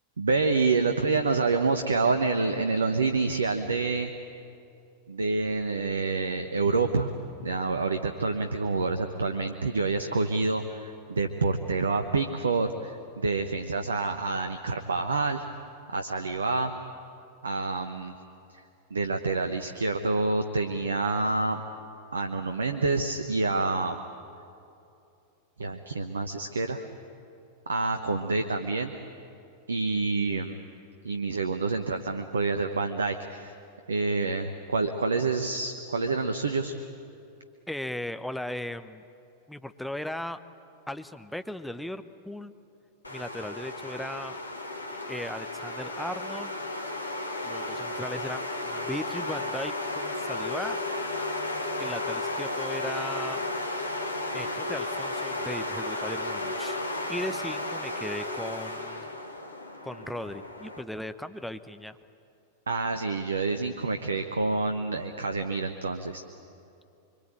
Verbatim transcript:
Ve, y el otro día nos habíamos quedado en el, en el once inicial de, de Europa. Ya, ahorita actualmente, como jugadores actualmente, yo había escogido de portero a Pickford, de defensas a, a Dani Carvajal, a Saliba, a, de lateral izquierdo tenía a Nuno Méndez y a, y a ¿quién más es que era? A Condé también. Y, y mi segundo central también podría ser Van Dijk. Eh, ¿cuál- cuáles, es- cuáles eran los suyos? Eh, hola, eh, mi portero era Alison Becker de Liverpool. Mi lateral derecho era eh, Alexander Arnold. Los dos centrales eran Virgil van Dijk con Saliba. El lateral izquierdo era eh, creo que Alfonso Davies del Bayern Múnich. Y de cinco me quedé con, con Rodri. Y pues de cambio era Vitinha. Ah, sí, yo de cinco me quedé con eh, Casemiro entonces.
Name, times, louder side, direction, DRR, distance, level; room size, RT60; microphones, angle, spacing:
voice 1, 0.2-4.1 5.1-7.1 7.4-15.4 15.9-16.7 17.4-18.1 18.5-18.6 18.9-21.6 22.1-24.0 25.6-26.8 27.7-28.9 29.7-30.6 31.0-33.5 33.9-36.8 62.7-66.2, right 3 dB, 75° right, 7 dB, 1.1 m, -27 dB
voice 2, 37.7-39.0 39.5-40.4 40.9-42.5 43.1-44.4 45.1-46.6 47.4-50.8 51.8-53.4 54.3-56.8 57.1-59.1 59.8-62.0, left 1 dB, ahead, 9 dB, 1.0 m, -37 dB
sound 1, 43.0-60.8, left 2 dB, 80° left, 1.9 m, -33 dB
25.0 x 24.5 x 9.2 m, 2.7 s
figure-of-eight pair, 90°, 0 cm